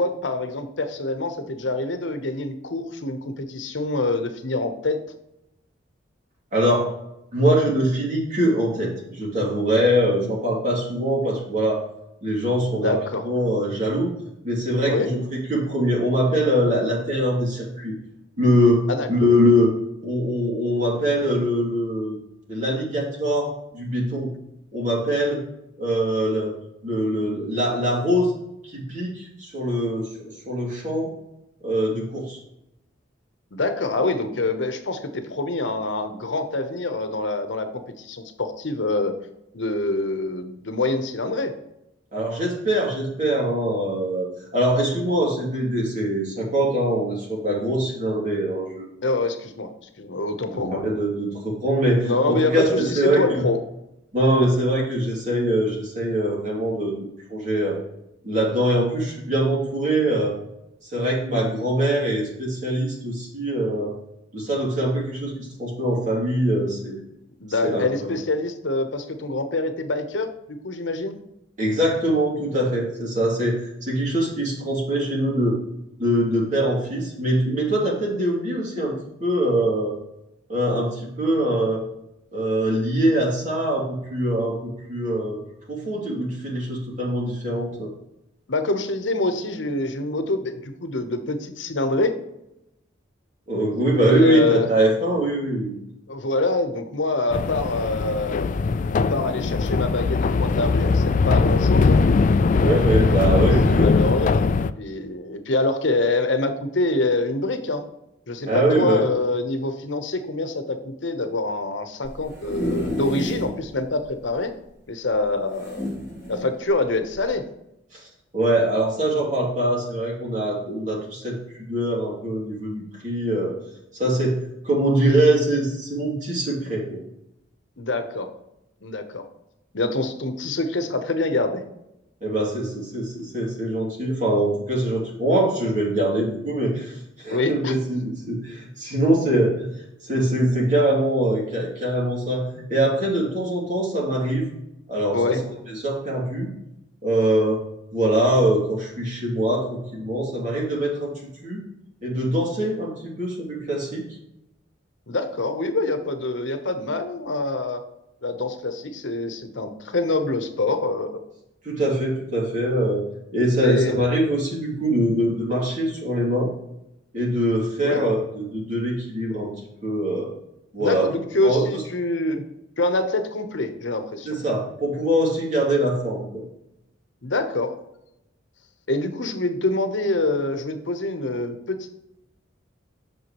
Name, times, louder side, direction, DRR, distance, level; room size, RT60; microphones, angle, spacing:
voice 1, 0.0-5.0 12.7-13.2 14.9-15.1 18.9-19.1 33.5-37.7 38.0-39.1 39.5-41.5 49.0-49.7 50.0-50.8 52.0-53.6 67.4-71.2 88.5-92.1 94.0-94.7 96.1-98.5 99.0-102.0 103.0-104.5 104.8-107.8 108.3-114.5 114.9-115.8 116.3-117.5 127.8-128.3 128.8-129.2 129.7-131.6 137.3-137.7 145.1-145.5 155.1-157.8 158.2-161.2 163.6-163.9 167.8-168.0 170.8-172.4 172.8-174.3 177.2-177.7 178.9-181.9, left 2 dB, 70° left, 8 dB, 0.9 m, -25 dB
voice 2, 6.5-6.9 7.3-11.8 12.2-14.1 14.4-17.9 18.4-19.7 20.0-22.2 22.5-24.3 24.7-25.4 25.8-26.5 26.8-28.3 28.7-30.1 30.5-31.1 31.6-32.4 42.1-48.9 50.7-53.4 54.1-56.9 57.3-57.8 58.2-60.4 60.9-63.9 64.3-67.0 67.6-68.1 71.6-75.6 76.0-78.9 79.2-80.0 80.5-81.8 82.3-84.6 84.9-85.4 85.7-87.9 93.5-95.8 102.6-104.0 108.4-109.1 118.3-121.4 121.7-123.5 124.0-124.4 124.6-127.0 132.2-139.7 140.0-144.5 144.9-145.4 145.7-146.5 147.0-147.6 147.9-151.1 151.4-151.6 152.0-154.0 161.6-166.5 167.1-169.5 169.8-170.3 170.7-171.1 171.4-171.6 174.3-176.4, right 1 dB, 40° right, -3 dB, 2.6 m, -23 dB
sound 1, 97.3-104.7, left 4 dB, 40° left, 0.3 m, -20 dB
sound 2, 112.0-113.6 114.0-114.1 114.3-114.4 115.5-116.5 117.2-117.3, left 1 dB, 15° right, 3.0 m, -29 dB
8.1 x 6.3 x 3.0 m, 0.85 s
head